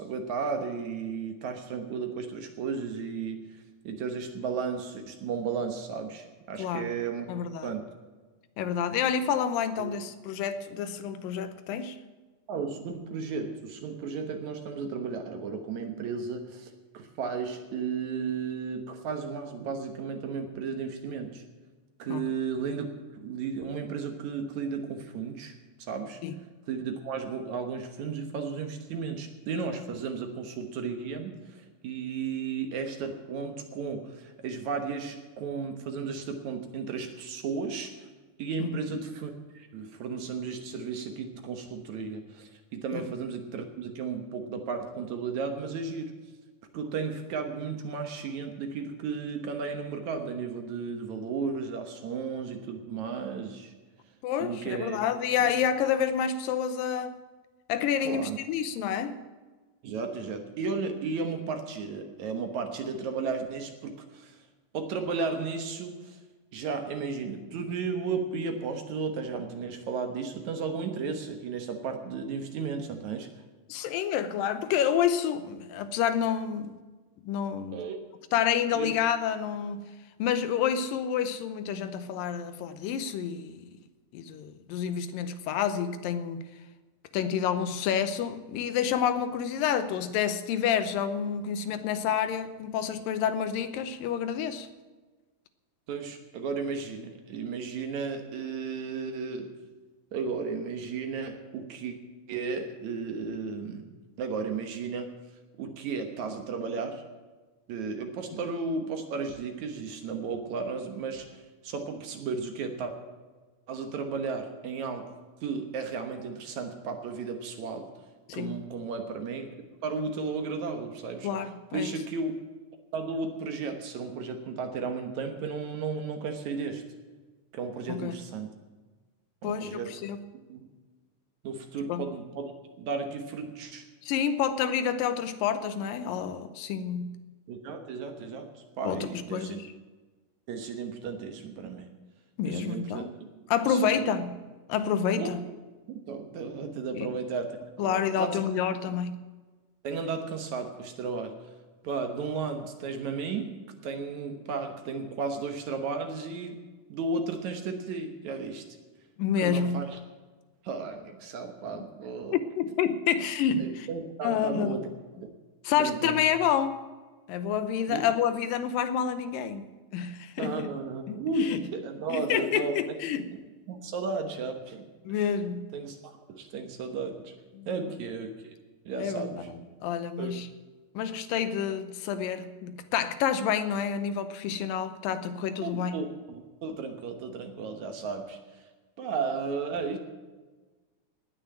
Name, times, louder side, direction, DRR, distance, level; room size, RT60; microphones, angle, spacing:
voice 1, 0.0-3.4 3.8-7.9 9.8-9.9 12.5-21.4 22.0-25.5 25.8-26.2 26.6-38.1 38.4-46.1 46.7-53.7 54.4-55.0 55.4-55.5 58.0-58.4 59.8-64.4 64.7-66.2 66.5-73.4 77.7-78.0 78.7-78.9 95.9-99.6 100.1-102.0 102.3-103.9 104.2-105.2 105.6-107.0 107.7-112.9 113.7-117.9 118.3-119.5 119.8-121.3 121.7-122.3 122.9-126.9 127.5-128.5 129.4-130.0 130.5-130.7 131.4-132.5 132.8-133.9 137.5-139.6 140.5-141.9 142.4-143.3 143.6-144.0 145.1-145.3 145.9-148.4 149.8-151.4 151.8-156.6 156.9-158.6 159.4-160.0 160.6-162.4 163.6-164.9 165.2-165.3 165.8-166.2 167.9-168.0 170.4-172.8 173.7-174.9 175.7-177.3 177.7-178.3 178.9-179.5 180.2-180.4 185.6-188.6 189.0-190.0, right 5 dB, 65° right, 5 dB, 2.4 m, -34 dB
voice 2, 6.6-6.9 7.3-7.7 8.6-12.0 22.1-22.2 26.2-26.4 38.6-39.0 42.9-43.0 54.2-57.2 57.7-59.2 73.7-76.7 77.3-77.8 78.3-79.8 80.2-83.7 84.1-86.4 87.1-94.7 118.3-118.6 121.2-122.0 127.9-128.2 129.4-130.3 131.9-132.0 134.0-137.2 138.8-139.7 142.4-143.1 143.5-144.4 144.7-145.4 147.0-147.1 147.8-149.2 159.2-159.8 162.3-163.9 164.2-164.8 165.6-166.8 167.3-169.7 169.9-170.7 171.1-171.6 172.1-173.3 175.1-175.7 177.6-177.9 179.0-179.4 179.8-180.5 181.0-186.0, left 8 dB, 85° left, 11 dB, 2.5 m, -29 dB
18.5 x 6.5 x 8.9 m, 1.3 s
omnidirectional pair, 3.9 m